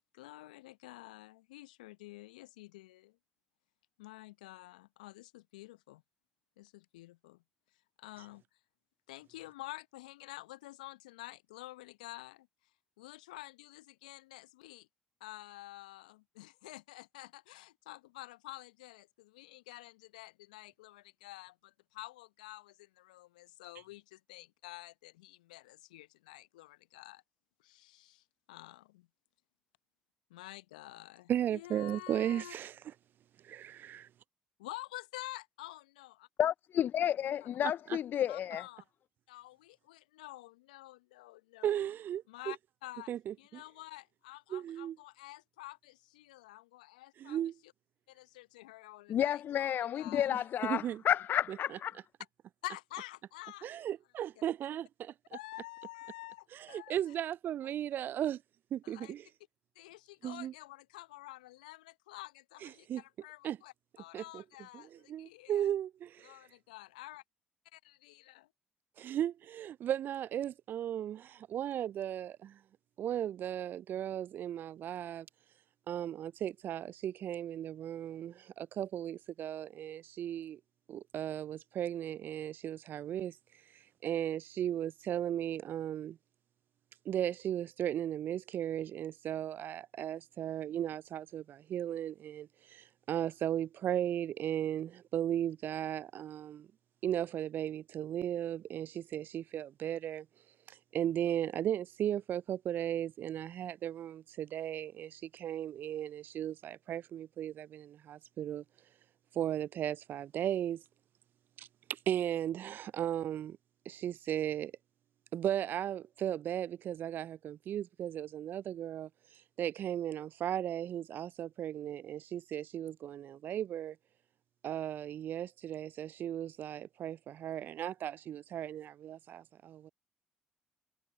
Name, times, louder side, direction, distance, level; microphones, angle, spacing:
voice 1, 0.1-3.2 4.0-6.0 6.6-7.4 8.0-8.4 9.1-12.5 13.0-14.9 15.2-27.2 27.6-29.1 30.3-32.5 34.6-36.3 37.4-37.5 38.3-38.8 39.3-41.9 42.3-43.1 43.4-47.7 48.1-50.3 52.6-53.7 55.3-57.0 57.6-57.7 58.8-59.1 59.7-65.7 66.2-67.2 67.7-68.5, left 18 dB, 80° left, 0.9 m, -49 dB
voice 2, 31.3-32.7 33.4-34.1 37.6-37.7 41.6-42.5 43.1-43.6 44.5-45.0 47.2-47.5 50.6-51.0 53.6-55.1 56.5-58.4 58.7-59.2 60.2-60.5 62.6-63.0 63.4-63.6 64.1-64.4 64.7-66.4 69.0-72.6 73.0-75.3 75.9-80.6 80.9-83.4 84.0-86.2 87.1-96.7 97.0-100.3 100.7-108.6 109.3-110.8 111.6-113.6 113.9-114.7 115.3-124.0 124.6-129.9, right 10 dB, 50° right, 0.3 m, -36 dB
voice 3, 36.4-38.6 49.1-51.9, left 10 dB, 50° left, 0.5 m, -31 dB
figure-of-eight pair, 50°, 4 cm